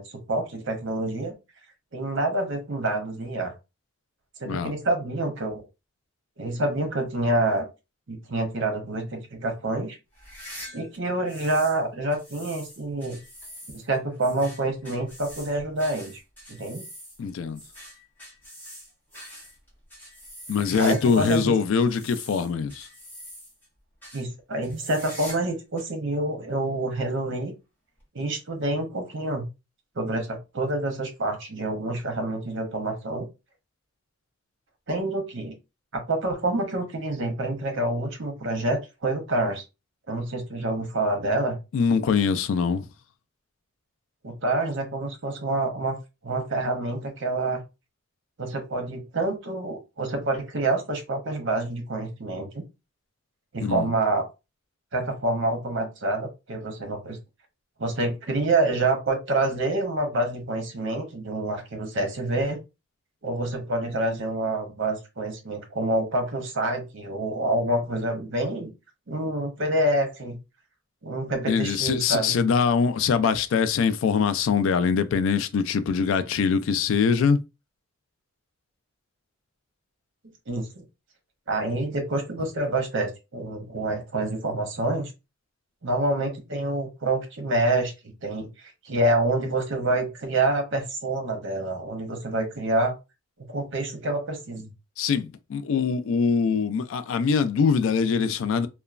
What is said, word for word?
suporte de tecnologia, tem nada a ver com dados e I A. Você vê que eles sabiam que eu, eles sabiam que eu tinha, que tinha tirado duas certificações e que eu já, já tinha esse, de certa forma, um conhecimento para poder ajudar eles, entende? Entendo. Mas e aí, aí tu resolveu de que forma isso? Isso. Aí, de certa forma, a gente conseguiu, eu resolvi e estudei um pouquinho sobre essa, todas essas partes de algumas ferramentas de automação, tendo que a plataforma que eu utilizei para entregar o último projeto foi o Tars. Eu não sei se tu já ouviu falar dela. Não conheço, não. O Tars é como se fosse uma, uma, uma ferramenta que ela... Você pode tanto... Você pode criar suas próprias bases de conhecimento de hum. forma... De certa forma automatizada, porque você não precisa... Você cria, já pode trazer uma base de conhecimento de um arquivo C S V, ou você pode trazer uma base de conhecimento como o próprio site, ou alguma coisa bem... um P D F, um P P T X, Você dá um, você abastece a informação dela, independente do tipo de gatilho que seja. Isso. Aí, depois que você abastece com, com, com as informações, normalmente tem o prompt mestre, tem, que é onde você vai criar a persona dela, onde você vai criar o contexto que ela precisa. Sim, o, o, a, a minha dúvida é direcionada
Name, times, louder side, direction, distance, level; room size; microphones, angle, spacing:
voice 1, 0.0-1.3 1.9-3.5 4.4-5.6 6.4-7.7 8.1-10.0 10.7-13.2 13.7-16.2 16.5-16.8 20.8-21.5 24.1-27.5 28.1-29.5 30.0-33.3 34.9-35.5 35.9-39.7 40.1-41.6 44.2-46.0 46.2-47.6 48.4-52.6 53.5-54.2 54.9-57.2 57.8-62.6 63.2-68.7 69.1-70.4 71.0-72.4 80.5-80.8 81.5-85.1 85.8-87.9 88.2-92.9 93.5-94.7, right 2 dB, 60° right, 0.8 m, -27 dB
sound 1, 10.1-11.8 12.1-21.5 21.8-23.7 24.0-24.2 24.6-25.5 25.8-25.9 26.7-26.8 28.0-28.1, equal, 10° left, 1.1 m, -44 dB
voice 2, 17.2-17.6 20.5-22.9 41.7-42.9 53.6-53.9 71.5-77.4 95.0-98.7, left 6 dB, 70° left, 0.3 m, -23 dB
2.9 x 2.2 x 2.4 m
head